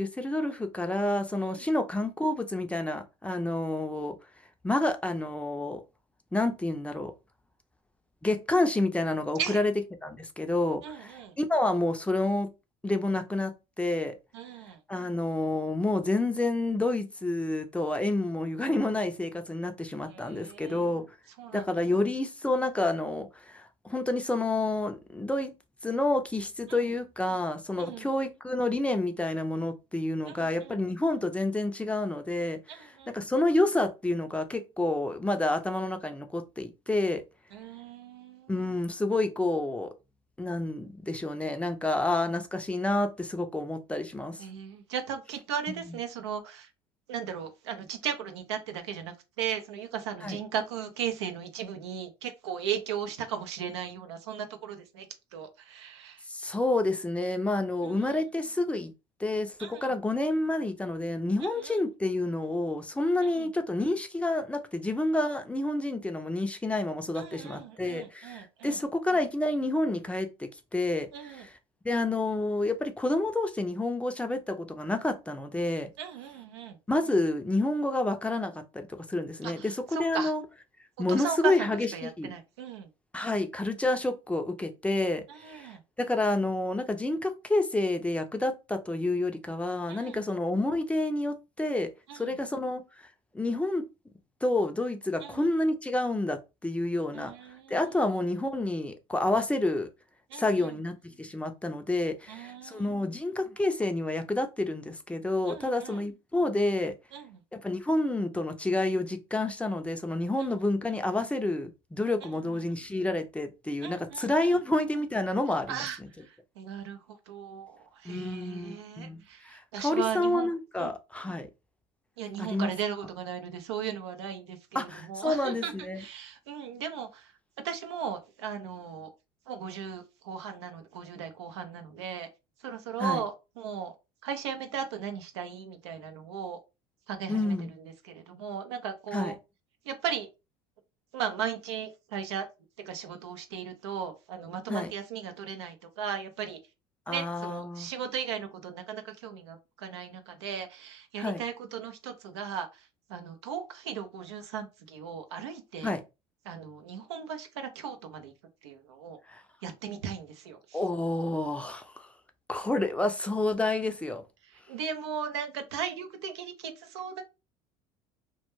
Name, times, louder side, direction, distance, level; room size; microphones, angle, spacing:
voice 1, 0.0-4.1 4.6-5.8 6.3-7.1 8.2-9.7 10.0-12.5 12.8-13.5 13.8-14.2 14.9-21.0 21.5-25.5 25.8-37.2 38.5-39.9 40.4-44.4 45.7-45.8 50.2-50.4 56.3-58.9 59.2-70.3 70.7-71.1 71.4-71.5 71.8-75.9 76.9-80.4 81.0-82.3 83.1-85.7 86.0-92.8 93.3-93.8 94.4-97.3 97.7-99.9 100.3-106.9 107.6-115.8 118.0-121.5 122.4-122.7 124.7-126.0 133.0-133.2 137.3-137.7 139.1-139.3 144.7-144.9 147.1-147.9 151.2-151.4 155.8-156.0 159.3-159.4 160.7-162.1 162.5-164.2, left 2 dB, 10° left, 0.4 m, -29 dB
voice 2, 10.8-11.3 14.3-14.8 20.1-21.0 21.4-21.7 26.8-26.9 27.8-28.1 30.3-30.8 32.7-33.3 37.5-38.5 44.4-46.7 47.1-56.2 57.8-58.2 59.6-59.9 61.4-61.8 63.2-63.5 67.1-68.8 71.1-71.5 76.0-76.8 79.4-80.3 81.1-82.9 85.3-85.8 89.9-90.2 92.1-92.4 95.2-95.4 97.1-97.8 100.3-100.7 102.3-103.0 105.5-106.0 107.1-107.4 110.4-110.6 112.2-112.7 113.8-114.6 115.7-120.5 120.8-120.9 122.2-127.3 127.6-129.1 129.5-132.3 132.6-133.9 134.2-136.6 137.1-137.7 138.0-139.3 139.9-140.3 141.1-142.5 142.8-146.6 147.1-155.9 156.5-158.3 158.6-159.2 159.6-160.8 164.4-167.2, right 8 dB, 90° right, 0.5 m, -37 dB
2.2 x 2.1 x 3.0 m
hypercardioid pair, 80°, 14 cm